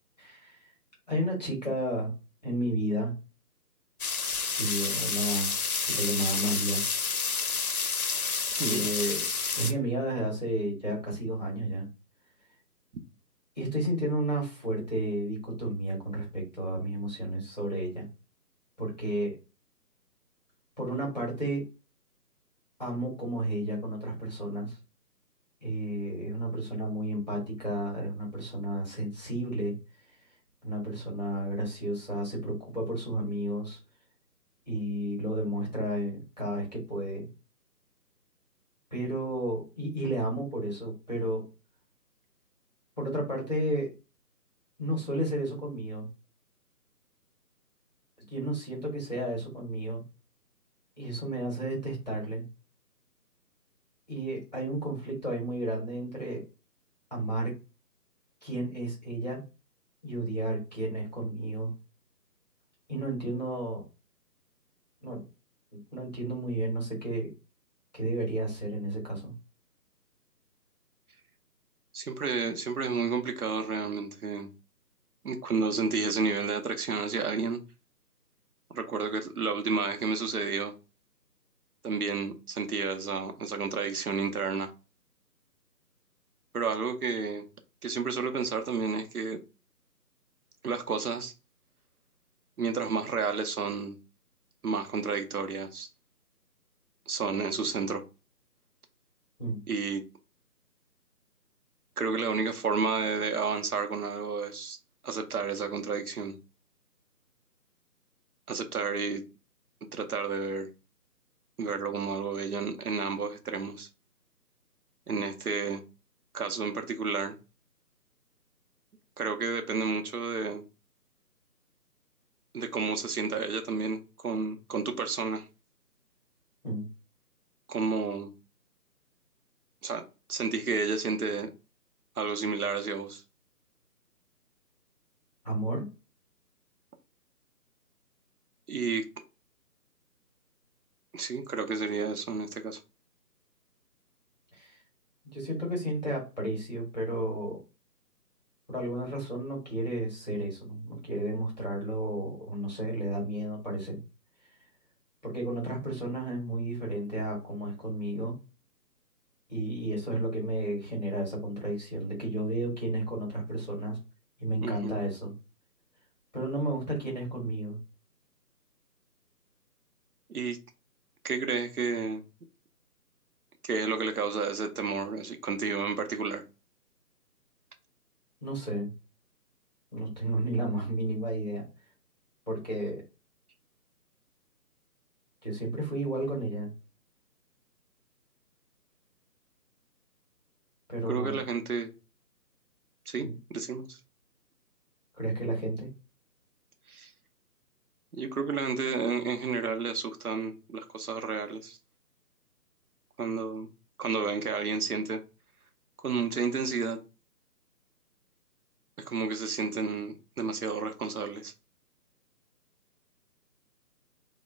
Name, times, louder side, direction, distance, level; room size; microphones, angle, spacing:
voice 1, 0.2-0.6 1.1-2.1 2.4-3.1 4.6-5.5 5.8-6.8 8.6-9.2 9.6-11.9 13.6-18.1 18.8-19.3 20.8-21.6 22.8-24.8 25.6-29.8 30.6-33.8 34.7-37.3 38.9-41.4 43.0-43.9 44.8-46.1 48.3-50.0 51.0-52.5 54.1-56.4 57.1-57.5 58.4-59.4 60.0-61.7 62.9-63.8 65.0-65.2 65.7-67.3 67.9-69.3 99.4-99.6 126.6-126.9 135.4-135.8 144.5-144.8 145.2-147.6 148.7-154.0 155.2-158.4 159.5-164.0 164.4-165.3 166.3-167.8 178.4-178.9 179.9-181.6 182.5-183.0 185.4-186.7 190.9-191.4 193.2-193.3 195.2-195.9, right 1 dB, 25° left, 0.8 m, -32 dB
viaduct waterfall高架桥瀑布, 4.0-9.7, left 5 dB, 60° left, 0.6 m, -30 dB
voice 2, 71.9-74.5 75.2-77.6 78.7-80.7 81.8-84.7 86.5-87.5 87.8-89.4 90.6-91.3 92.6-94.0 94.6-95.9 97.1-98.0 99.7-100.0 102.0-104.8 105.0-106.3 108.5-109.2 109.9-110.7 111.6-113.9 115.1-115.8 116.3-117.4 119.2-120.6 122.5-125.5 127.7-128.3 129.8-131.5 132.2-133.2 138.7-139.1 141.1-142.8 164.6-165.0 170.3-170.6 171.2-172.2 173.6-176.4 191.1-191.9 193.1-194.0 196.9-197.1 198.1-201.8 203.2-203.7 204.0-205.2 206.0-207.0 209.0-211.5, right 5 dB, 65° right, 0.7 m, -31 dB
3.0 x 2.1 x 3.5 m
figure-of-eight pair, 160°, 50 cm